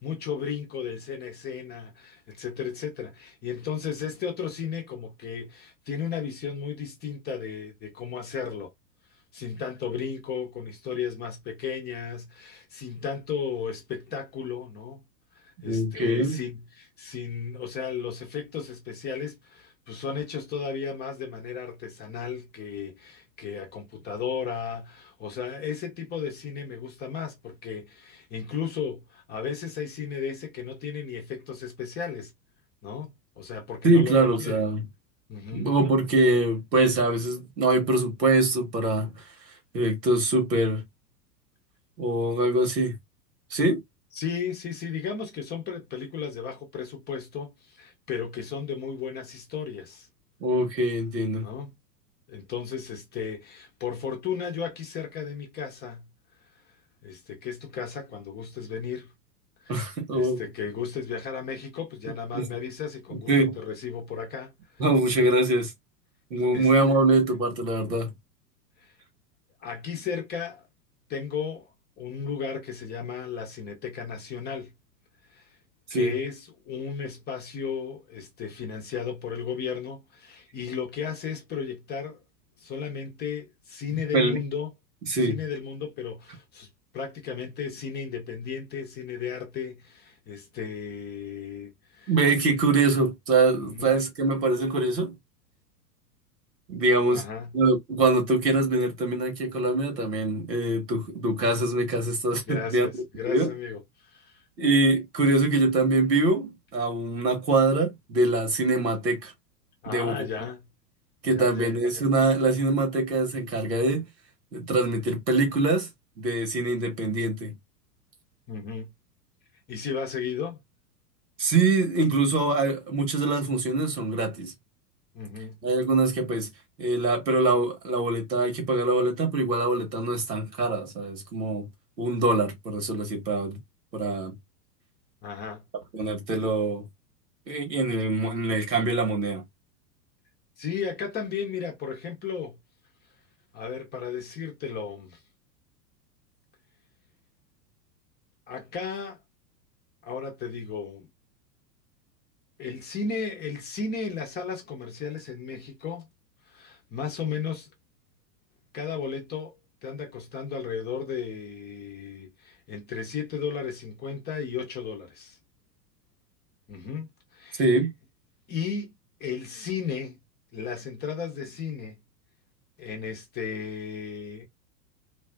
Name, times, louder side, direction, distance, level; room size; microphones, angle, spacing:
voice 1, 0.0-8.7 9.3-15.0 15.3-32.3 32.8-34.6 35.3-35.7 44.1-50.1 51.4-51.7 52.3-56.1 56.4-56.5 57.0-59.1 59.6-59.9 60.1-64.8 66.5-67.0 68.8-68.9 69.6-70.7 71.1-71.7 72.0-74.7 75.3-75.6 75.9-82.2 82.6-84.7 85.1-92.1 93.6-93.9 97.1-97.5 102.5-104.4 109.8-110.6 111.2-111.8 118.5-118.9 119.7-120.6 125.1-125.6 135.2-135.6 140.6-142.6 143.5-145.2 148.5-149.2 150.0-151.1 152.6-156.1 156.5-157.7 158.7-165.4 166.7-167.7 168.5-168.9 169.2-170.2 170.5-172.0 172.8-174.5, left 6 dB, 20° left, 0.6 m, -34 dB
voice 2, 15.6-16.4 33.8-34.8 35.5-39.1 39.7-40.8 42.0-42.9 43.5-43.8 50.4-51.5 59.7-60.4 62.3-62.5 63.3-63.5 64.8-65.7 66.3-68.1 75.9-76.1 84.1-84.4 85.1-85.4 92.1-95.1 96.7-97.2 97.5-102.9 103.3-103.5 104.6-109.3 109.9-110.2 111.2-114.0 114.5-115.9 116.2-117.5 121.4-124.5 125.6-126.5 126.8-131.7 132.0-133.6 133.9-134.3 135.9-136.9 137.5-139.4 167.6-167.9, right 2 dB, 80° right, 1.3 m, -24 dB
2.6 x 2.4 x 2.2 m
hypercardioid pair, 100°, 50 cm